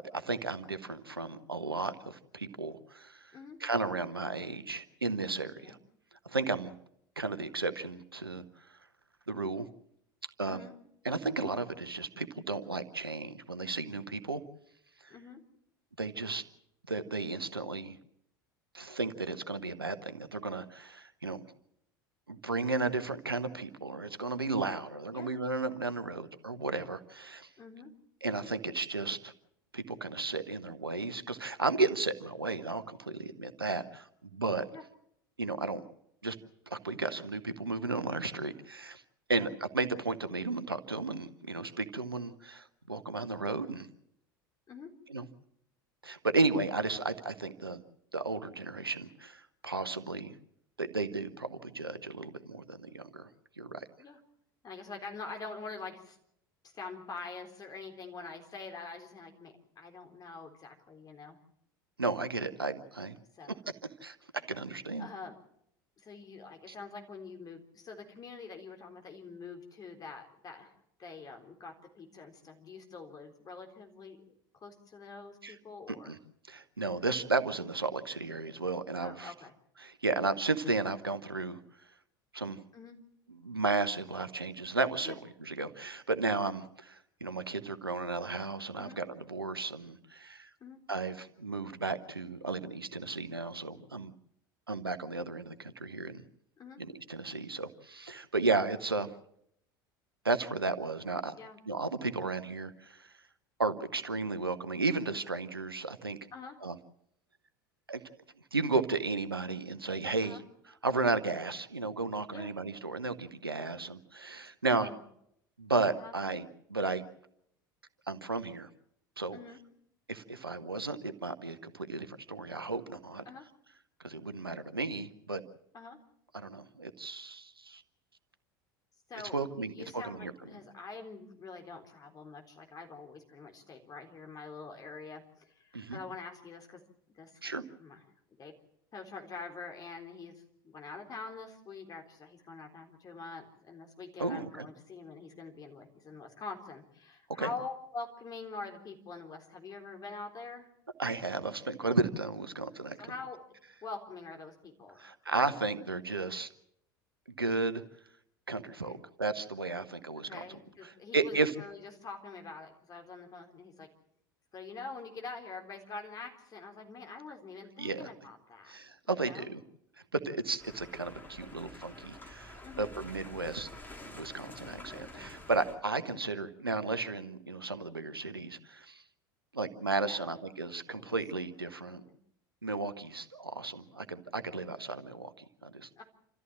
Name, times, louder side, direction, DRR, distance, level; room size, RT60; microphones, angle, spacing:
voice 1, 0.2-3.3 3.6-5.8 6.2-6.7 7.2-8.4 9.3-9.7 10.4-10.6 11.0-14.4 15.0-15.1 16.0-16.4 16.9-18.0 18.7-21.4 22.3-27.5 28.2-29.3 29.7-34.6 35.4-35.8 36.2-36.4 36.7-39.0 39.3-39.5 39.7-43.9 45.1-45.3 46.0-47.8 48.1-50.4 50.8-53.3 53.6-53.8 62.0-63.2 64.0-64.2 64.5-65.1 66.7-66.8 75.4-75.5 75.9-76.2 76.5-79.3 79.8-81.6 82.3-82.6 83.4-85.1 85.4-90.5 90.9-94.1 94.7-96.2 96.8-99.1 100.2-101.3 101.7-103.1 103.6-106.2 106.6-106.8 107.9-108.0 108.5-110.4 110.8-114.9 115.6-117.0 118.1-118.7 119.2-119.4 120.1-123.2 124.0-125.4 126.3-127.8 129.3-130.3 135.7-136.0 137.4-137.6 144.2-144.7 147.4-147.5 151.0-153.0 155.0-156.5 157.4-157.8 158.5-160.4 160.8-161.5 167.8-168.1 168.7-169.6 170.1-173.7 174.1-179.0 179.5-182.0 182.6-185.9, right 3 dB, 90° right, 11 dB, 1.0 m, -34 dB
voice 2, 15.1-15.4 25.1-25.3 27.6-27.9 34.7-34.8 39.4-39.5 44.7-44.9 54.0-54.2 54.6-56.2 56.6-61.4 63.3-63.6 64.4-64.6 65.0-65.4 66.0-74.4 74.6-76.1 79.0-79.5 82.7-83.0 85.0-85.2 88.8-89.0 90.6-90.8 96.6-96.8 98.4-98.5 101.4-101.6 106.3-106.6 110.2-110.4 112.3-112.5 114.6-115.0 116.0-116.1 119.3-119.6 123.3-123.4 125.7-126.0 129.1-136.8 137.1-137.5 137.8-138.0 138.4-138.5 138.9-150.7 153.0-155.2 158.8-158.9 160.2-163.9 164.5-168.7 169.1-169.5 172.6-172.9 174.6-174.9 180.0-180.4 180.7-181.2 181.9-182.2 186.0-186.1, left 4 dB, 30° left, 5 dB, 3.9 m, -45 dB
sound 1, 170.6-175.8, left 2 dB, 15° left, 2.8 m, -49 dB
28.5 x 14.0 x 7.5 m, 0.74 s
figure-of-eight pair, 75°, 12 cm